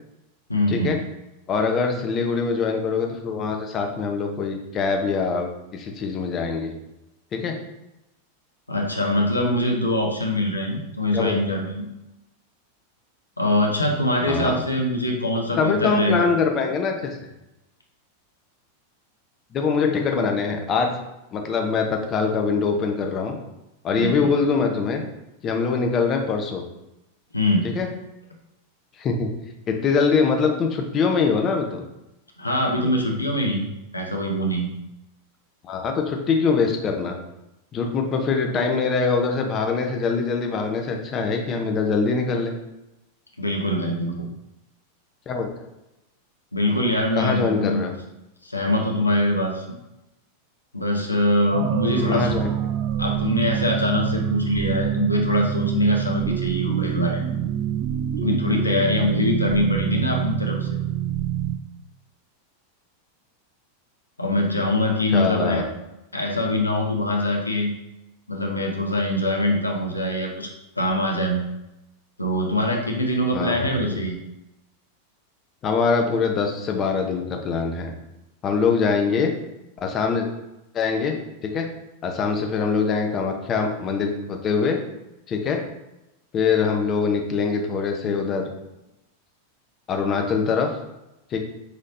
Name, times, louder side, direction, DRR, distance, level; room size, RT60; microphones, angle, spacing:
voice 1, 0.5-1.0 8.7-11.9 13.4-16.3 24.0-24.3 27.3-27.7 32.4-33.7 33.9-34.7 43.4-44.3 46.5-47.8 48.4-49.8 50.7-52.3 53.0-57.3 58.2-60.7 64.2-65.6 66.1-67.7 68.3-70.5 70.8-71.5 72.2-74.2, left 1 dB, 85° left, 0 dB, 0.7 m, -23 dB
voice 2, 1.5-6.7 7.3-7.6 11.1-11.4 14.3-14.6 15.6-17.2 19.5-20.9 21.3-23.4 23.8-25.0 25.4-26.6 27.7-27.9 29.0-29.3 29.7-31.8 35.6-37.2 37.7-42.5 45.3-45.5 47.2-47.9 52.1-52.5 65.1-65.7 73.3-74.0 75.6-77.9 78.4-79.3 79.8-80.3 80.7-81.1 81.4-81.7 82.0-84.8 85.3-85.6 86.3-88.5 89.9-90.7 91.3-91.4, left 5 dB, 30° left, 3 dB, 0.7 m, -23 dB
sound 1, 51.5-61.6, right 10 dB, 45° right, 0.4 m, -26 dB
5.6 x 3.1 x 2.6 m, 0.92 s
figure-of-eight pair, 90°, 0 cm